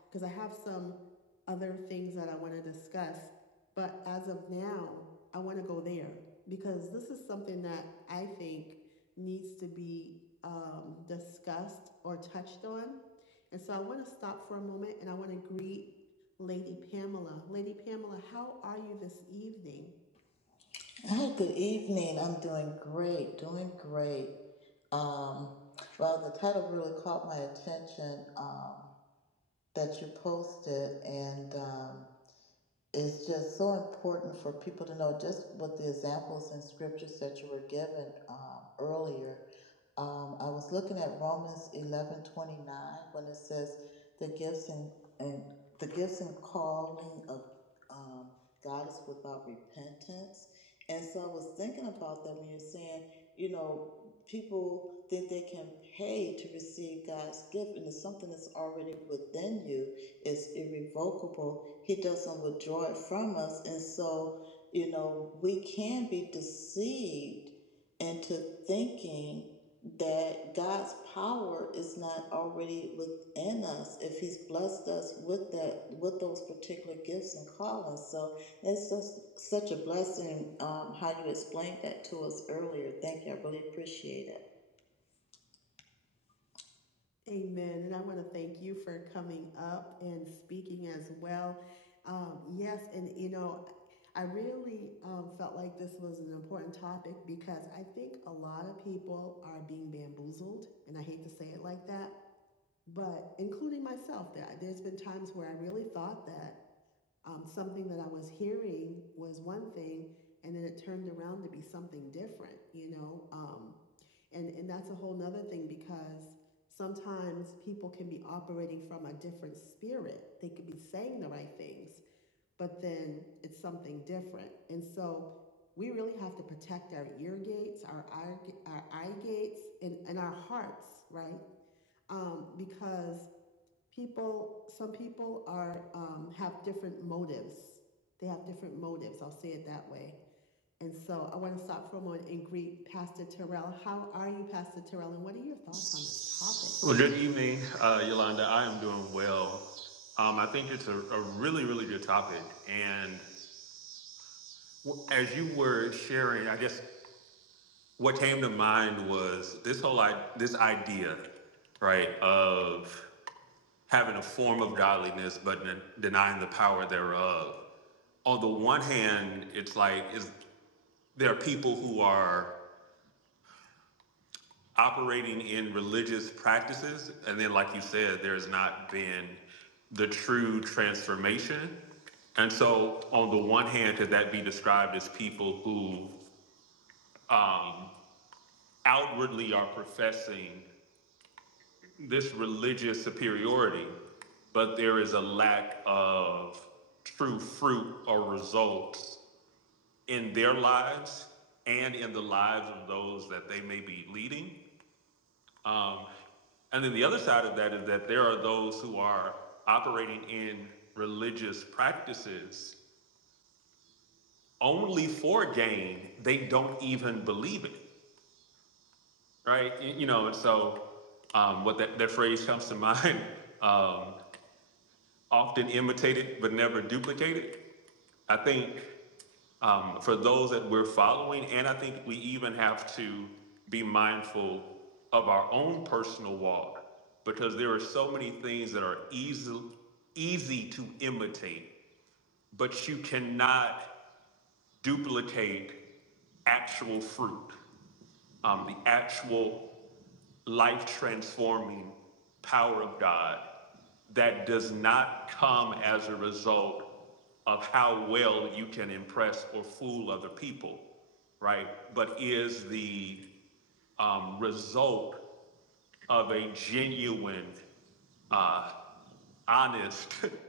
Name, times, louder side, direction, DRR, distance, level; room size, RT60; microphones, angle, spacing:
voice 1, 0.1-0.9 1.5-3.3 3.8-5.1 5.3-8.6 9.2-10.1 10.4-11.7 12.0-13.0 13.3-15.8 16.4-19.9 87.3-93.6 93.9-102.1 102.9-106.5 107.2-110.0 110.4-113.7 114.1-116.2 116.8-121.9 122.6-123.3 123.5-125.2 125.8-129.5 129.8-130.7 131.1-131.4 132.1-133.2 133.9-137.7 138.2-140.1 140.8-146.8, left 2 dB, 60° left, 8 dB, 0.9 m, -41 dB
voice 2, 20.7-24.3 24.9-28.9 29.7-32.0 32.9-43.7 44.2-44.9 45.2-45.4 45.8-47.4 47.9-48.3 48.6-53.0 53.4-54.8 55.1-61.6 61.8-64.3 64.7-67.4 68.0-69.5 69.8-84.4, left 1 dB, 30° left, 5 dB, 1.1 m, -38 dB
voice 3, 145.7-156.8 158.0-161.3 161.8-163.1 163.9-167.5 168.2-170.3 171.2-172.5 174.8-179.7 179.9-181.7 182.3-186.1 187.3-187.9 188.8-190.6 192.0-193.9 194.5-196.5 197.1-199.2 200.1-201.2 201.7-204.5 205.6-206.2 206.7-209.3 209.7-210.7 211.0-212.7 214.6-217.7 219.4-220.7 221.3-223.3 223.6-224.1 225.3-227.5 228.3-228.9 229.6-233.3 233.7-234.6 235.1-236.7 237.3-239.6 240.2-241.6 242.6-243.9 244.8-245.6 246.5-247.4 248.4-249.6 250.5-251.9 252.4-253.4 254.1-256.8 257.5-260.8 261.4-263.2 264.0-265.0 266.1-267.5 268.3-268.7 269.5-270.3, right 4 dB, 80° right, 10 dB, 0.8 m, -30 dB
14.0 x 7.7 x 5.3 m, 1.2 s
head